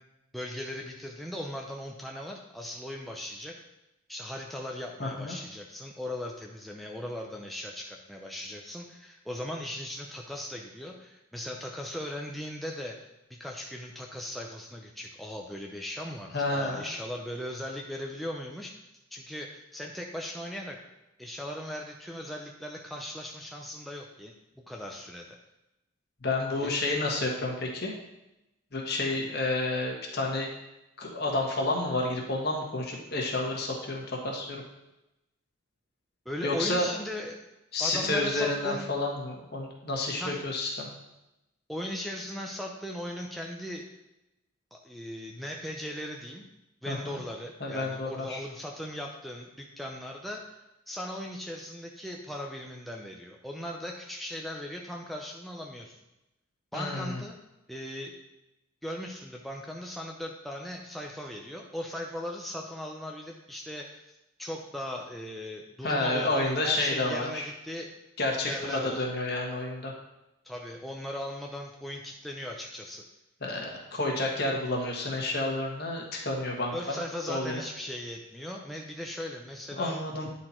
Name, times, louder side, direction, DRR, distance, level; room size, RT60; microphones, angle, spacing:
voice 1, 0.3-3.6 4.1-18.7 19.1-20.8 21.2-25.4 26.6-27.0 36.3-37.3 37.8-38.9 40.2-40.4 41.7-43.8 44.7-46.5 46.8-50.4 50.9-56.0 56.7-57.4 57.7-58.1 58.8-64.1 64.4-67.9 68.4-69.0 70.4-73.0 76.7-80.0, left 1 dB, ahead, -1 dB, 0.5 m, -38 dB
voice 2, 5.0-5.4 16.3-16.9 26.2-27.9 28.7-30.5 31.0-34.6 36.4-36.9 37.7-40.9 46.9-47.2 47.6-48.4 56.7-57.2 65.8-67.5 68.2-69.9 73.4-77.0 77.3-77.6 79.7-80.3, left 2 dB, 50° left, 0 dB, 1.5 m, -30 dB
9.9 x 4.2 x 4.4 m, 0.92 s
head